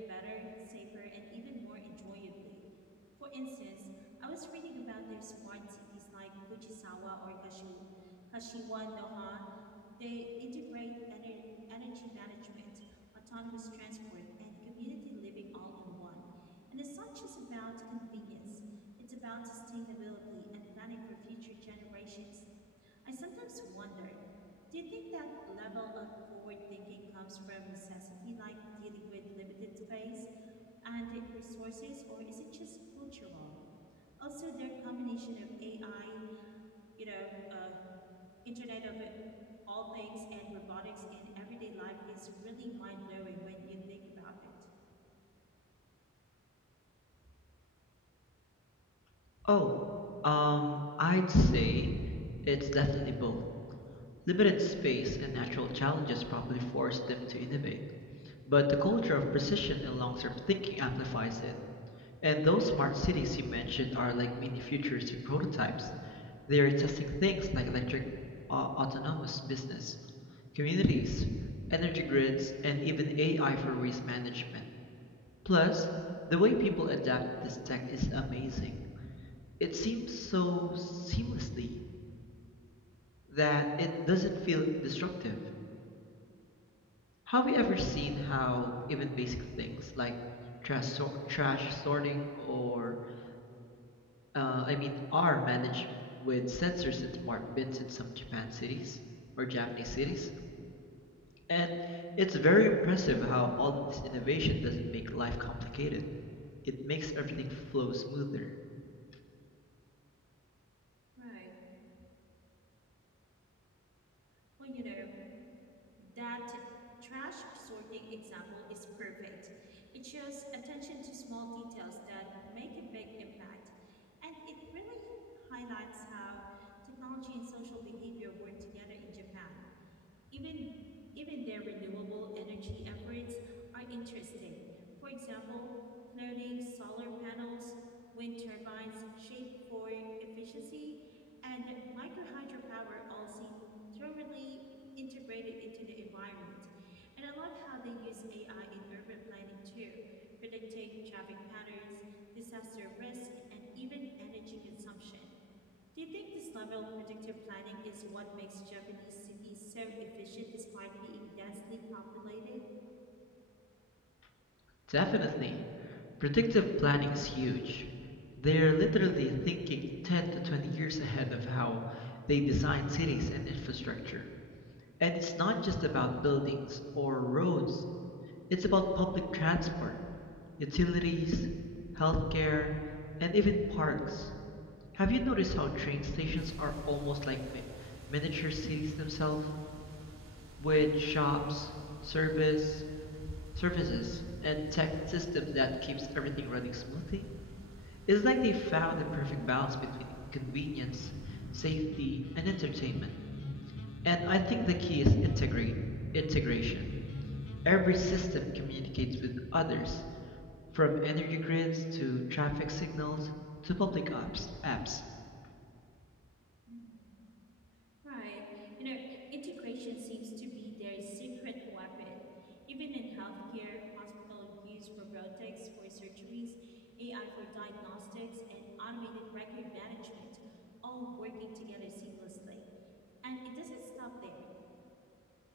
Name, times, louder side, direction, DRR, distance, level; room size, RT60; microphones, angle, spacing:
voice 1, 0.0-2.6 3.2-3.8 4.2-9.4 10.0-11.4 11.7-18.5 19.1-22.4 22.8-24.2 24.7-30.2 30.8-33.5 34.2-36.6 37.0-37.8 38.4-39.1 39.7-44.5 111.2-111.5 114.6-115.1 116.0-116.6 117.0-123.6 123.8-125.1 125.4-129.6 130.3-130.7 131.1-134.6 135.0-135.7 136.1-137.7 138.1-143.6 143.9-144.6 145.0-150.0 150.4-151.9 152.3-155.3 155.9-162.7 216.7-217.1 218.0-232.6 233.2-234.4, right 1 dB, 65° right, -1 dB, 4.1 m, -47 dB
voice 2, 50.2-51.9 52.5-53.4 54.3-57.8 58.5-61.5 62.2-65.9 66.5-68.0 68.5-69.9 70.5-71.3 71.7-74.6 75.5-75.9 76.3-78.7 79.6-81.7 83.3-85.4 87.3-90.1 90.6-92.9 94.3-99.0 99.4-100.3 101.5-106.0 106.8-108.5 164.9-165.6 165.9-167.9 168.4-174.2 175.0-177.8 178.5-179.9 180.7-181.5 182.0-182.7 183.2-184.3 184.9-189.5 190.6-191.7 192.0-192.8 193.6-197.2 198.1-201.1 201.5-203.1 204.0-205.7 206.1-206.8 207.6-210.0 210.7-213.3 213.6-215.0, left 2 dB, 70° left, 6 dB, 1.8 m, -31 dB
sound 1, 186.3-201.8, equal, 85° right, 4.6 m, -49 dB
sound 2, 200.8-207.9, left 1 dB, 90° left, 2.0 m, -42 dB
28.5 x 21.0 x 9.1 m, 2.7 s
head